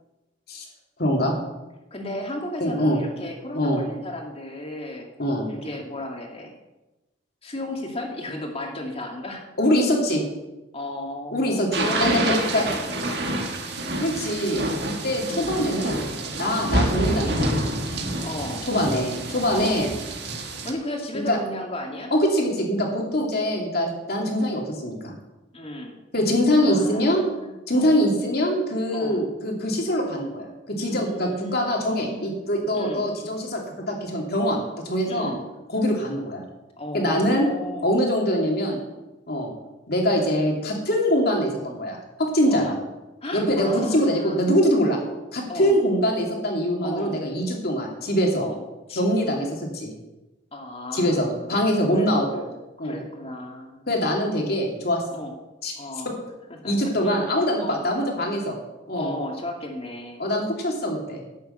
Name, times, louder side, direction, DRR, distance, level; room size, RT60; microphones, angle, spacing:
voice 1, 1.0-1.4 2.6-3.0 3.5-3.8 5.2-5.5 9.6-10.2 11.3-12.6 14.0-16.1 16.4-17.8 18.7-19.9 21.1-21.4 22.1-25.1 26.1-27.2 27.7-35.4 35.7-36.4 36.9-37.5 37.8-38.8 39.3-39.5 39.9-42.7 43.3-45.0 45.3-48.5 49.0-49.9 50.9-52.4 52.8-53.0 53.9-55.0 55.6-55.7 56.6-58.6 58.9-59.1 60.2-61.2, equal, 55° left, 0 dB, 2.8 m, -23 dB
voice 2, 1.9-5.1 5.5-6.5 7.4-9.5 10.7-13.2 15.1-15.5 16.4-16.6 18.2-18.7 19.5-19.8 20.6-22.1 25.5-26.0 26.6-27.5 27.8-28.1 28.9-29.2 30.9-32.3 32.7-33.0 35.1-35.4 36.8-38.0 42.5-42.8 43.2-44.5 45.5-45.8 46.8-47.2 48.4-48.6 48.9-49.0 50.5-51.6 51.9-52.1 52.8-53.8 55.1-55.3 55.8-56.2 56.5-57.2 57.6-57.8 58.9-60.2, left 1 dB, 30° left, 1 dB, 2.3 m, -35 dB
sound 1, 11.7-20.7, right 1 dB, 60° right, 1.7 m, -27 dB
11.5 x 6.8 x 8.1 m, 1.1 s
head